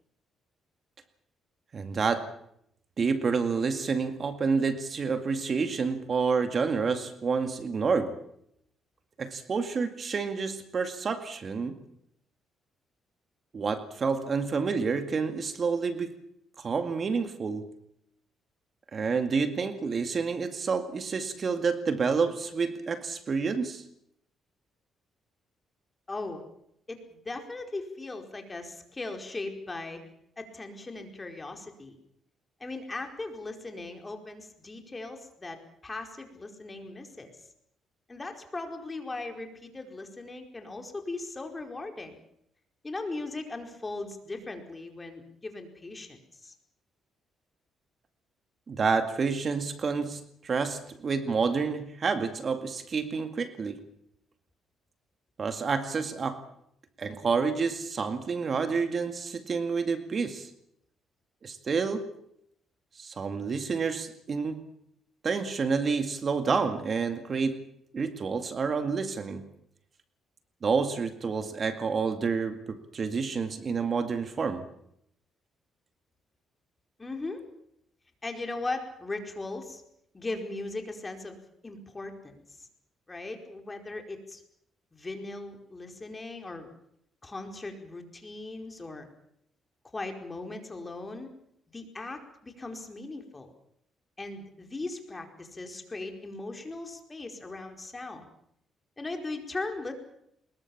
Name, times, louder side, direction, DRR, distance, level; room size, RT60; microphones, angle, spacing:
voice 1, 1.7-2.3 3.0-8.2 9.2-11.8 13.5-16.1 16.6-17.7 18.9-23.8 48.7-53.8 55.4-56.4 57.0-60.5 61.4-62.1 63.0-64.6 65.2-67.6 67.9-69.5 70.6-74.7, right 5 dB, 45° right, 8 dB, 2.1 m, -29 dB
voice 2, 26.1-26.4 26.9-30.0 30.4-32.0 32.6-37.3 38.1-42.2 42.8-46.5 77.0-77.5 78.2-79.8 80.1-81.4 81.6-82.7 83.1-84.4 84.9-86.7 87.2-89.1 89.9-91.3 91.7-93.5 94.2-98.3 99.0-99.9, left 2 dB, 25° left, 4 dB, 4.7 m, -38 dB
23.5 x 21.5 x 7.3 m, 0.74 s
cardioid pair, 90°, 0 cm